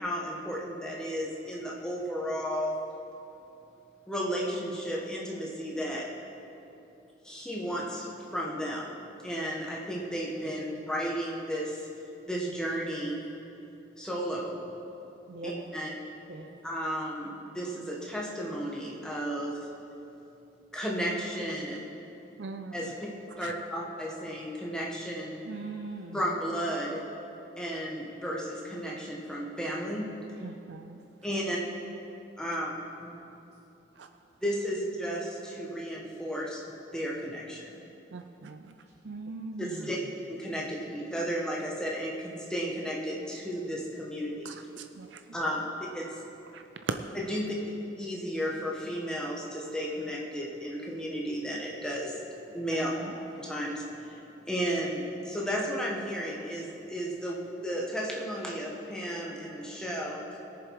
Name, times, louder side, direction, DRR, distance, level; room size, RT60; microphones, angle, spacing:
voice 1, 0.0-2.8 4.1-6.1 7.2-9.0 9.2-11.9 12.3-13.2 14.0-14.6 15.4-15.9 16.6-19.6 20.7-21.8 22.7-22.9 23.4-25.4 26.1-27.0 27.6-30.0 31.2-31.6 32.4-32.7 33.0-33.1 34.4-37.7 39.7-40.0 40.3-44.5 45.3-45.6 45.9-46.2 47.3-47.6 48.0-52.2 52.5-52.9 53.3-60.2, equal, 5° left, -3 dB, 1.4 m, -33 dB
voice 2, 10.4-10.9 15.3-15.5 16.3-16.5 25.4-26.2 39.0-40.0 52.7-53.1, right 2 dB, 65° right, 0 dB, 0.8 m, -40 dB
voice 3, 22.4-22.9 23.4-23.5 30.4-31.0 34.0-34.1 38.1-38.7 44.4-45.4 46.5-46.9, right 4 dB, 90° right, 7 dB, 0.5 m, -40 dB
17.5 x 7.0 x 4.8 m, 2.8 s
head